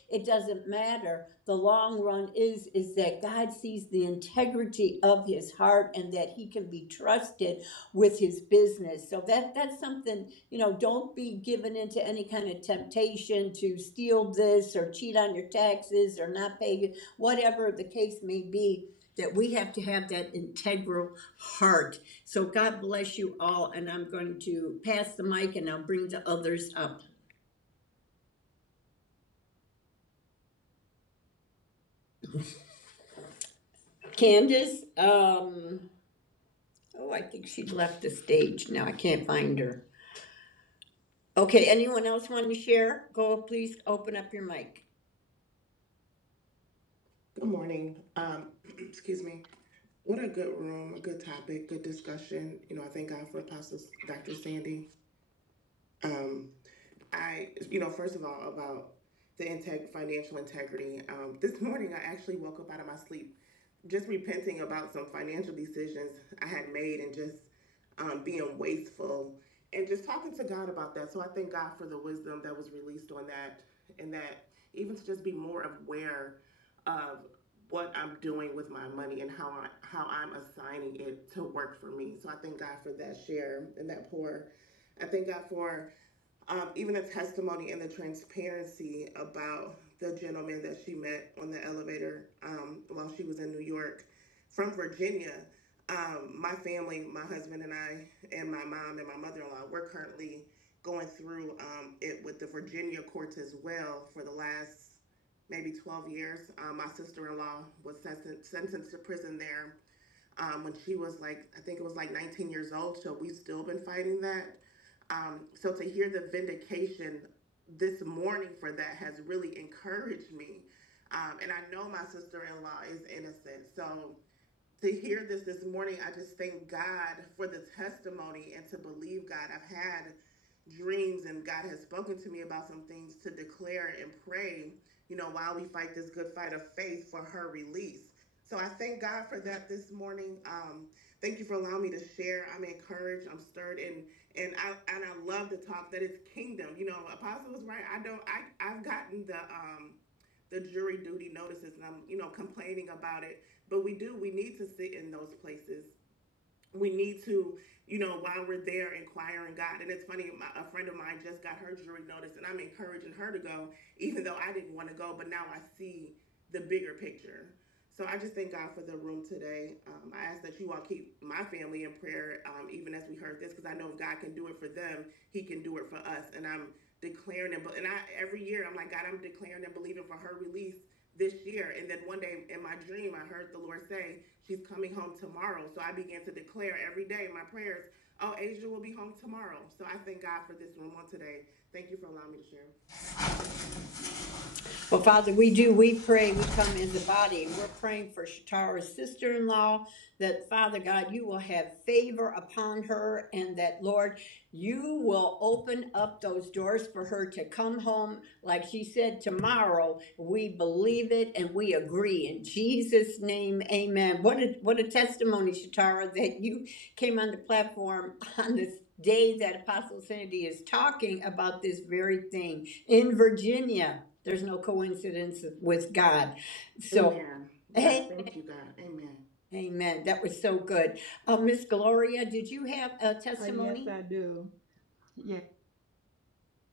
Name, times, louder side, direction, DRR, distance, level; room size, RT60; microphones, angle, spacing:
voice 1, 0.1-1.2 1.5-10.2 10.5-18.8 19.2-26.9 32.2-32.6 33.1-33.3 34.0-35.8 36.9-40.3 41.4-44.6 194.6-218.7 219.0-224.0 224.3-227.1 227.7-228.0 229.5-233.9, left 2 dB, 45° left, 3 dB, 1.8 m, -28 dB
voice 2, 47.4-49.8 50.0-54.9 56.0-58.9 59.4-67.4 68.0-73.5 74.0-77.3 77.6-86.1 86.5-95.6 95.9-100.4 100.8-104.7 105.5-109.7 110.0-117.3 117.7-124.1 124.8-130.1 130.7-134.7 135.1-138.0 138.5-149.9 150.5-155.8 156.7-166.1 166.5-167.5 168.0-176.7 177.0-180.8 181.2-191.4 191.7-192.7 226.9-229.2, right 2 dB, 45° right, 6 dB, 1.9 m, -39 dB
voice 3, 54.0-54.6 233.4-234.5 235.0-235.4, right 2 dB, 75° right, 5 dB, 1.3 m, -38 dB
sound 1, 192.9-198.0, left 2 dB, 20° left, 4.7 m, -38 dB
21.0 x 9.3 x 2.5 m, 0.34 s
head